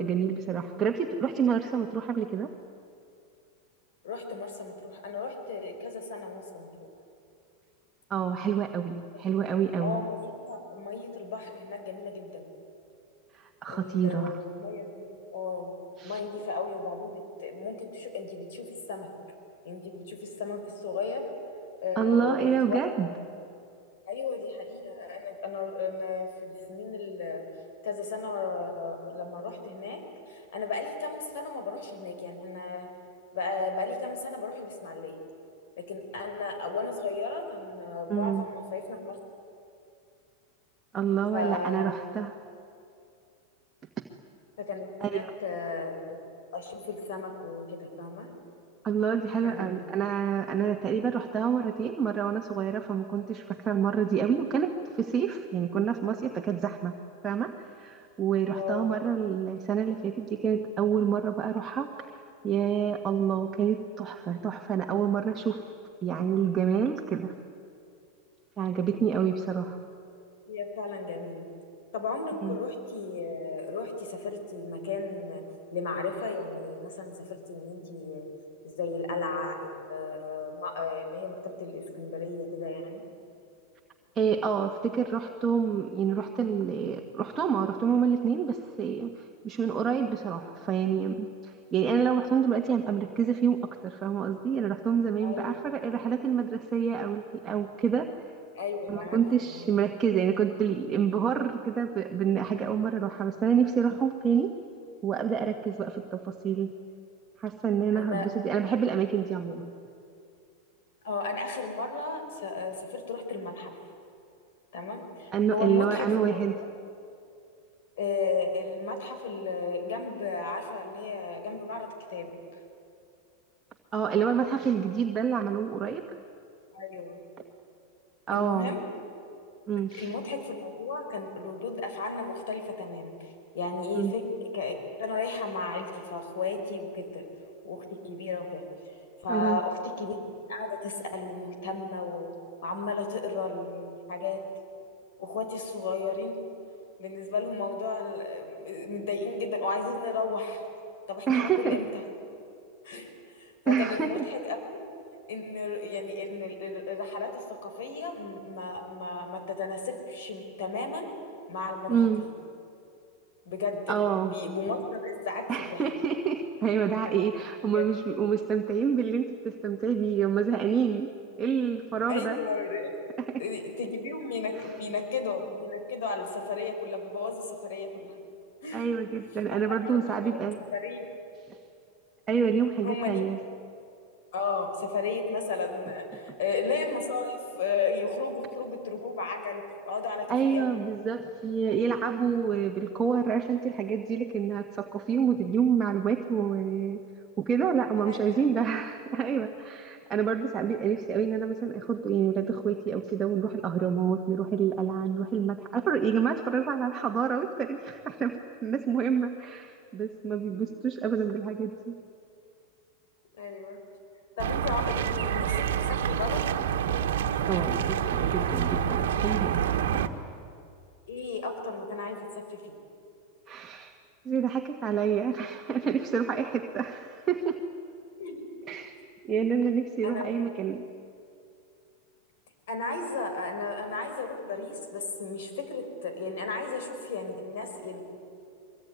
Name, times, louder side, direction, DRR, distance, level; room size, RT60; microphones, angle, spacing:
voice 1, 0.0-2.5 8.1-10.0 13.3-14.4 16.0-16.2 22.0-23.1 38.1-38.4 40.9-42.3 45.0-45.3 48.8-56.9 57.2-62.1 62.4-65.6 66.0-67.3 68.6-69.8 72.4-72.6 84.1-98.1 98.9-104.5 105.0-106.7 107.4-109.7 115.3-116.5 123.9-126.0 128.3-128.7 129.7-130.1 133.9-134.1 139.3-139.6 151.3-151.8 153.6-154.2 161.9-162.2 163.9-164.3 165.5-171.1 171.4-172.4 173.3-173.4 178.7-180.6 182.3-183.4 190.3-197.0 197.4-212.0 217.5-219.6 219.9-220.1 223.5-223.9 224.2-227.6 228.7-229.0 229.2-230.8, right 7 dB, 25° right, 2 dB, 1.7 m, -28 dB
voice 2, 4.0-6.9 9.8-12.5 13.7-15.7 16.0-19.1 19.6-21.3 21.8-22.8 24.1-27.4 27.8-32.9 33.3-35.2 35.8-39.2 41.3-41.9 44.6-46.2 46.5-48.3 49.4-49.8 58.5-59.0 70.5-71.4 71.9-75.4 75.7-78.3 78.6-83.0 95.2-95.6 98.5-99.7 107.9-108.3 111.0-113.7 114.7-116.7 118.0-122.6 126.7-127.2 128.3-128.8 129.9-137.2 137.6-138.6 139.2-140.2 140.5-142.3 142.6-144.4 145.2-146.4 147.0-150.6 151.1-152.0 152.8-154.8 155.3-161.1 161.5-162.3 163.4-165.8 167.0-167.2 167.6-167.9 172.1-173.0 173.4-178.2 178.6-178.9 179.7-181.1 182.8-183.2 184.3-191.0 191.7-191.8 198.0-198.3 210.4-210.6 213.4-213.8 214.4-216.5 221.1-222.7 228.2-228.5 230.0-230.5 232.7-238.0, left 4 dB, 75° left, 7 dB, 5.1 m, -34 dB
sound 1, 214.4-220.1, right 9 dB, 80° right, 1.4 m, -27 dB
24.0 x 23.0 x 9.7 m, 2.5 s
hypercardioid pair, 125°, 0 cm